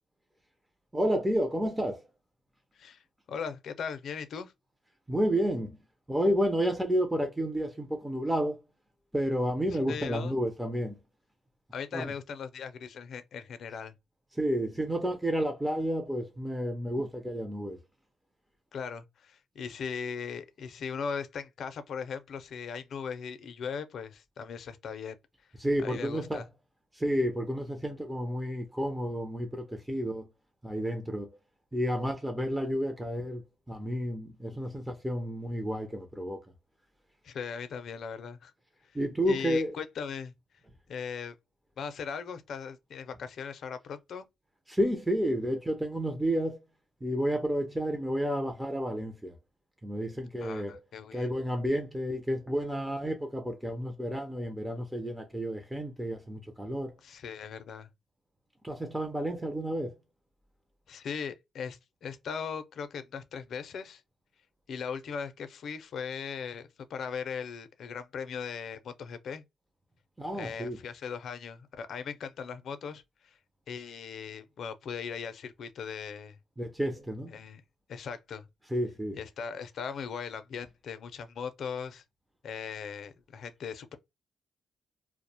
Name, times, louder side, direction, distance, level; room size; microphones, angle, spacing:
voice 1, 0.9-2.0 5.1-5.8 6.1-8.6 9.1-11.0 11.9-12.1 14.3-17.8 25.6-26.4 26.9-30.3 30.6-31.3 31.7-33.4 33.7-36.5 38.9-39.8 44.7-46.6 47.0-49.3 49.8-50.8 51.1-56.9 58.6-60.0 70.2-70.8 76.6-77.3 78.7-79.2, equal, 5° right, 0.4 m, -31 dB
voice 2, 3.3-4.5 9.7-10.4 11.7-14.0 18.7-25.2 25.8-26.5 37.2-38.5 39.3-40.3 40.9-41.3 41.8-44.3 50.4-51.3 57.0-57.9 60.9-64.0 64.7-69.4 70.3-73.4 73.7-76.4 77.3-77.6 77.9-78.5 79.1-82.0 82.4-84.0, left 6 dB, 65° left, 0.4 m, -39 dB
2.4 x 2.1 x 2.6 m
cardioid pair, 125°, 0 cm